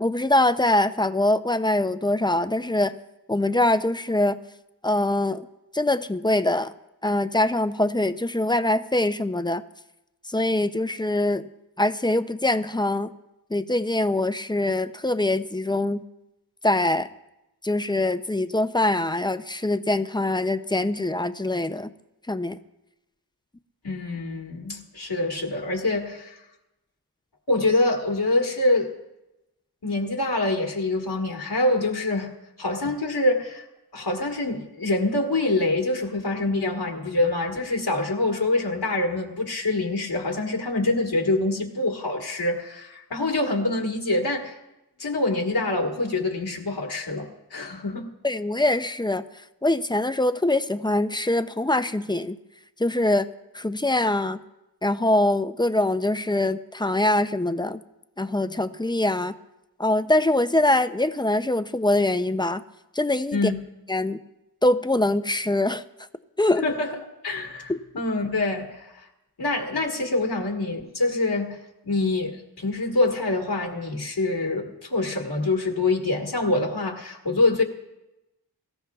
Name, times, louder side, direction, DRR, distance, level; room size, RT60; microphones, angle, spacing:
voice 1, 0.0-3.0 3.3-4.4 4.8-5.5 5.7-6.7 7.0-9.6 10.3-11.5 11.8-13.1 13.5-16.0 16.6-17.1 17.6-21.9 22.3-22.6 48.2-49.2 49.6-52.4 52.8-53.3 53.5-54.4 54.8-57.8 58.2-59.3 59.8-62.6 62.9-63.5 63.9-64.2 64.6-65.8 66.4-66.6 67.7-67.8, left 1 dB, 10° left, 11 dB, 0.5 m, -23 dB
voice 2, 23.8-26.4 27.5-28.9 29.8-32.3 32.6-33.6 33.9-44.5 45.0-48.1 58.5-58.6 63.3-63.6 66.6-66.9 67.2-69.1 69.4-71.6 71.8-77.6, left 2 dB, 80° left, 1 dB, 1.6 m, -25 dB
23.0 x 14.0 x 2.4 m, 0.94 s
wide cardioid pair, 60°, 38 cm